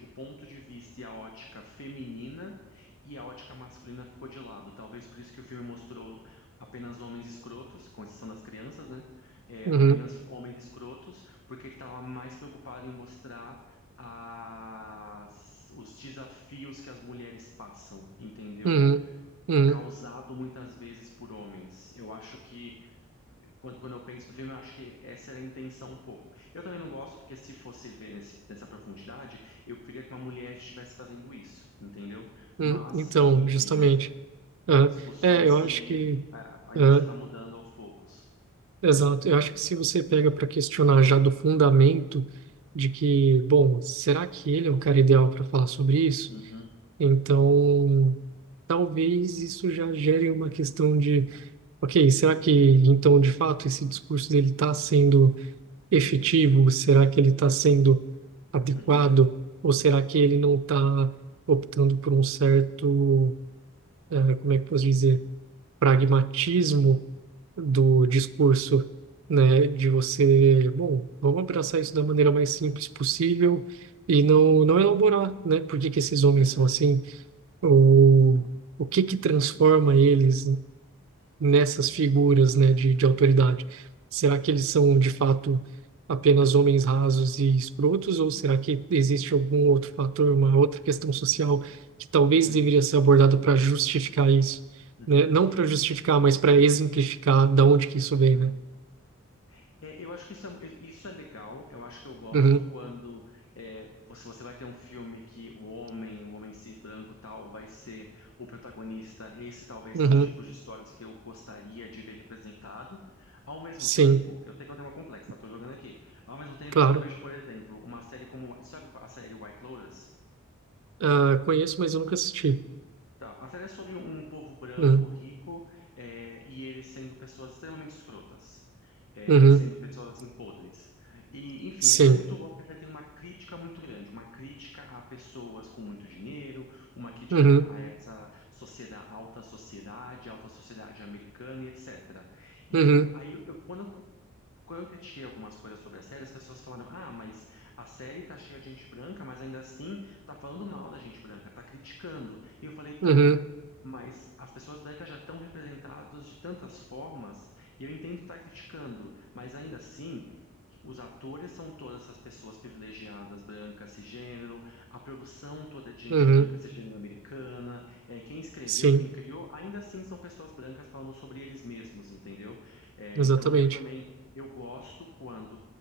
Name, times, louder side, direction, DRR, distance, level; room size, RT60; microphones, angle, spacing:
voice 1, 0.0-6.5 6.7-18.8 19.7-22.9 23.6-33.9 35.0-36.0 36.3-38.2 46.3-46.7 58.7-59.1 76.3-76.7 92.3-92.6 95.0-95.6 98.3-98.4 99.5-120.1 123.2-144.0 144.7-153.2 153.8-160.4 160.7-174.0 174.3-175.6, left 2 dB, 70° left, 3 dB, 0.8 m, -44 dB
voice 2, 9.7-10.0 18.6-19.0 19.5-19.8 32.6-34.1 34.7-35.0 35.2-36.2 36.8-37.1 38.8-42.3 42.7-46.3 47.0-48.2 48.7-51.4 51.8-55.4 55.9-58.0 58.5-59.3 59.6-61.1 61.5-63.3 64.1-65.2 65.8-67.0 67.6-68.9 69.3-73.6 74.1-77.0 77.6-78.4 78.8-80.6 81.4-83.8 84.1-85.6 86.1-91.8 92.1-94.6 95.1-98.5 102.3-102.7 109.9-110.3 113.8-114.2 116.7-117.0 121.0-122.6 124.8-125.1 129.3-129.6 131.8-132.2 137.3-137.7 142.7-143.1 153.0-153.4 166.1-166.5 168.7-169.1 173.2-173.8, right 5 dB, 65° right, 15 dB, 0.4 m, -21 dB
9.5 x 8.5 x 5.6 m, 1.2 s
head